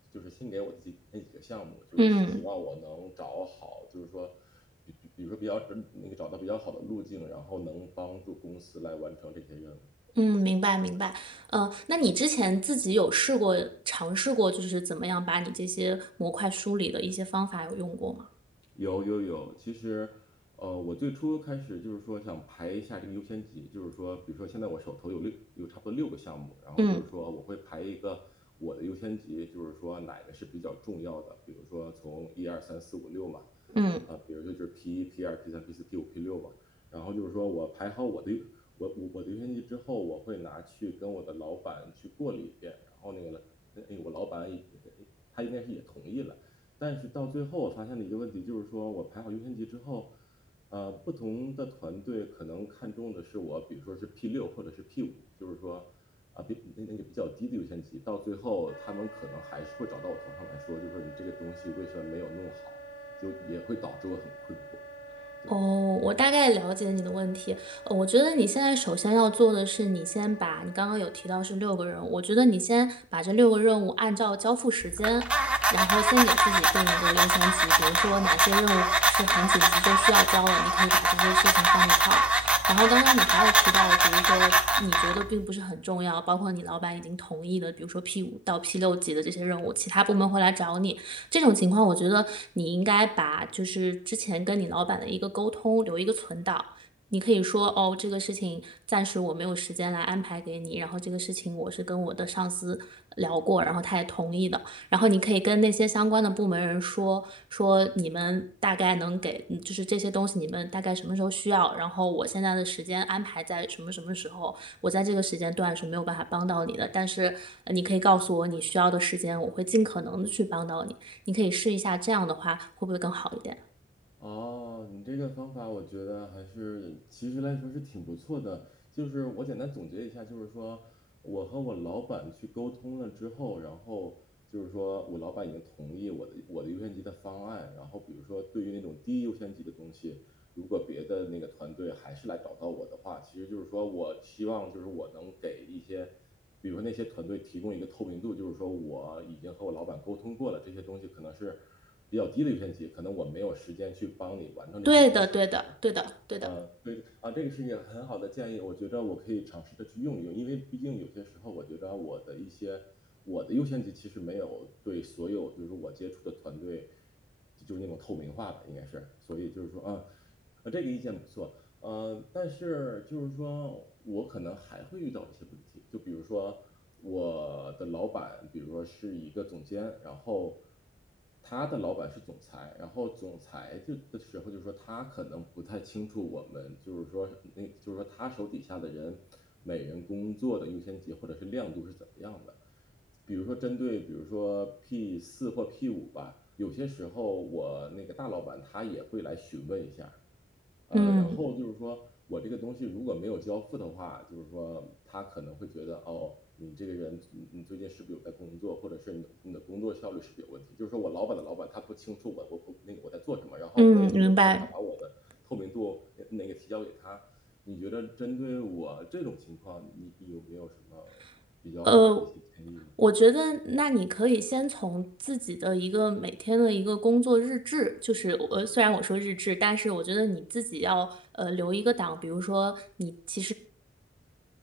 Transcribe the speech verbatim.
就是新给我自己那几个项目，就是希望我能找好，就是说，比比如说比较那个找到比较好的路径，然后能帮助公司来完成这些任务。嗯，明白明白。呃，那你之前自己有试过尝试过，就是怎么样把你这些模块梳理的一些方法有用过吗？有有有，其实，呃，我最初开始就是说想排一下这个优先级，就是说，比如说现在我手头有六有差不多六个项目，然后就是嗯说我会排一个我的优先级，就是说哪个是比较重要的，比如说从一二三四五六嘛，嗯啊，比如说就是 P 一、P 二、P 三、P 四、P 五、P 六嘛，然后就是说我排好我的我我我的优先级之后，我会拿去跟我的老板去过了一遍，然后那个那我老板也他应该是也同意了，但是到最后我发现了一个问题，就是说我排好优先级之后，呃，不同的团队可能看重的是我，比如说是 P 六或者是 P 五，就是说啊比那那个比较低的优先级，到最后他们可能还是会找到我头上来说，就是说你这个东西为什么没有弄好，就也会导致我很困惑。对。哦，我大概了解你的问题。呃，我觉得你现在首先要做的是，你先把你刚刚有提到是六个任务，我觉得你先把这六个任务按照交付时间，然后先给自己定一个优先级，比如说哪些任务是很紧急就需要交了，你可以把这些事情放一块儿。然后刚刚你还有提到，比如说你觉得并不是很重要，包括你老板已经同意的，比如说 P 五到 P 六级的这些任务，其他部门会来找你。这种情况，我觉得你应该把就是之前跟你老板的一个沟通留一个存档。你可以说哦，这个事情暂时我没有时间来安排给你，然后这个事情我是跟我的上司聊过，然后他也同意的。然后你可以跟那些相关的部门人说说你们大概能给，就是这些东西你们大概什么时候需要，然后我现在的时间安排在什么什么时候，我在这个时间段是没有办法帮到你的，但是呃你可以告诉我你需要的时间，我会尽可能的去帮到你。你可以试一下，这样的话会不会更好一点？哦，你这个方法我觉得还是其实来说是挺不错的。就是我简单总结一下，就是说我和我老板去沟通了之后，然后就是说我老板已经同意我的我的优先级的方案，然后比如说对于那种低优先级的东西，如果别的那个团队还是来找到我的话，其实就是说我希望就是我能给一些，比如说那些团队提供一个透明度，就是说我已经和我老板沟通过了，这些东西可能是比较低的优先级，可能我没有时间去帮你完成这些对的，东西。对的，对的，对的。呃，对啊，这个是一个很好的建议，我觉得我可以尝试着去用一用，因为毕竟有些时候我觉得我的一些我的优先级其实没有对所有就是我接触的团队就是那种透明化的，应该是，所以就是说啊，呃，这个意见不错，呃，但是就是说我可能还会遇到一些问题，就比如说我的老板，比如说是一个总监，然后他的老板是总裁，然后总裁就的时候就是说他可能不太清楚我们就是说那就是说他手底下的人每人工作的优先级或者是亮度是怎么样的。比如说针对比如说 P 四或 P 五吧，有些时候我那个大老板他也会来询问一下，呃，然嗯。后就是说我这个东西如果没有交付的话，就是说他可能会觉得哦，你这个人你你最近是不是有在工作，或者是你的你的工作效率是不是有问题？就是说我老板的老板他不清楚我我我那个我在做什么，然后我嗯，也没有办法明白。把我的透明度那那个提交给他。你觉得针对我这种情况，你你有没有什么比较好的一呃，些建议呢？我觉得那你可以先从自己的一个每天的一个工作日志，就是呃，虽然我说日志，但是我觉得你自己要呃留一个档，比如说你其实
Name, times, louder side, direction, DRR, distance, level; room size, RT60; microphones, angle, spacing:
voice 1, 0.1-9.9 18.8-20.2 20.6-33.4 34.1-36.5 36.9-43.4 43.8-45.1 45.3-50.1 50.7-55.1 55.4-55.8 56.3-62.8 63.2-64.8 65.4-65.6 78.1-78.5 124.2-134.1 134.5-146.1 146.6-155.2 156.4-162.8 163.3-166.8 167.6-170.3 170.6-176.6 177.0-180.5 181.4-192.5 193.3-200.2 200.9-202.0 202.3-217.2 217.7-221.1 221.6-222.1 222.6-222.9, left 1 dB, 20° left, 5 dB, 1.4 m, -38 dB
voice 2, 2.0-2.4 10.2-18.3 26.8-27.0 33.7-34.0 65.5-75.3 75.7-123.6 154.8-156.5 200.9-201.4 213.8-214.7 221.2-221.3 221.8-222.3 223.0-233.5, right 2 dB, 30° right, 8 dB, 1.6 m, -27 dB
Wind instrument woodwind instrument, 58.7-71.5, right 2 dB, 90° left, 3.3 m, -45 dB
sound 1, 74.8-85.5, right 1 dB, 5° right, 1.6 m, -23 dB
29.0 x 11.5 x 3.7 m, 0.39 s
head